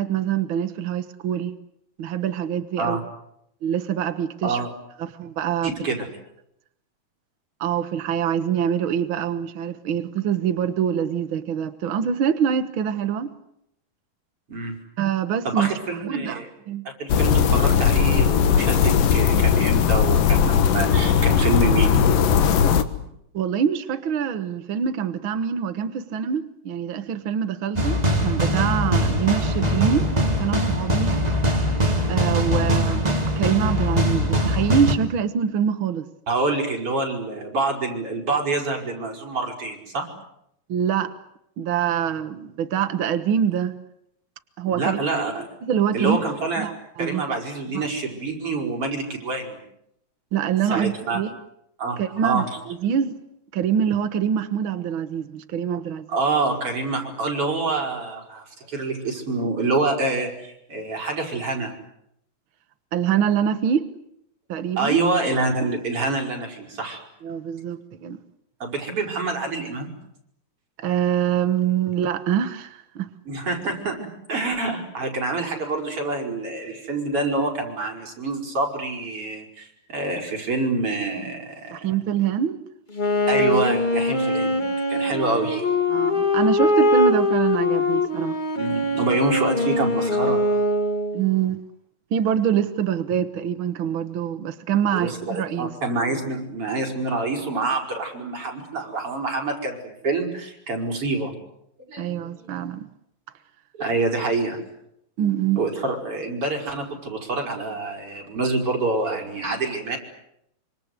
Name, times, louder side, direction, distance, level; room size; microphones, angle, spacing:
voice 1, 0.0-1.5 2.0-3.0 3.6-4.6 5.0-5.7 7.6-13.3 15.0-15.7 16.0-16.8 23.3-28.0 28.2-31.2 32.1-36.1 40.7-41.1 41.6-43.8 44.6-45.0 45.6-46.2 46.6-47.2 47.7-47.8 50.3-51.3 52.0-52.4 52.8-53.2 53.5-56.0 62.9-63.9 64.5-65.0 67.2-68.2 70.8-73.1 81.7-82.6 85.9-88.4 91.1-91.6 92.1-95.7 102.0-102.9 105.2-105.6, right 8 dB, 70° right, 1.2 m, -24 dB
voice 2, 5.6-6.1 14.5-14.8 15.4-16.5 17.0-22.0 36.3-40.1 44.7-45.5 45.9-46.7 47.0-49.6 50.6-51.2 51.8-52.5 56.1-61.7 64.8-67.0 68.6-69.9 73.3-81.7 83.3-84.6 84.9-85.7 88.5-90.4 94.9-101.3 101.9-102.1 102.4-102.5 103.8-104.6 105.6-110.0, right 3 dB, 35° right, 6.2 m, -26 dB
sound 1, 17.1-22.8, left 7 dB, 70° left, 3.0 m, -18 dB
sound 2, 27.8-34.9, equal, 10° right, 2.3 m, -22 dB
Wind instrument woodwind instrument, 82.9-91.3, left 1 dB, 20° left, 1.5 m, -22 dB
26.5 x 26.0 x 8.2 m
omnidirectional pair, 4.3 m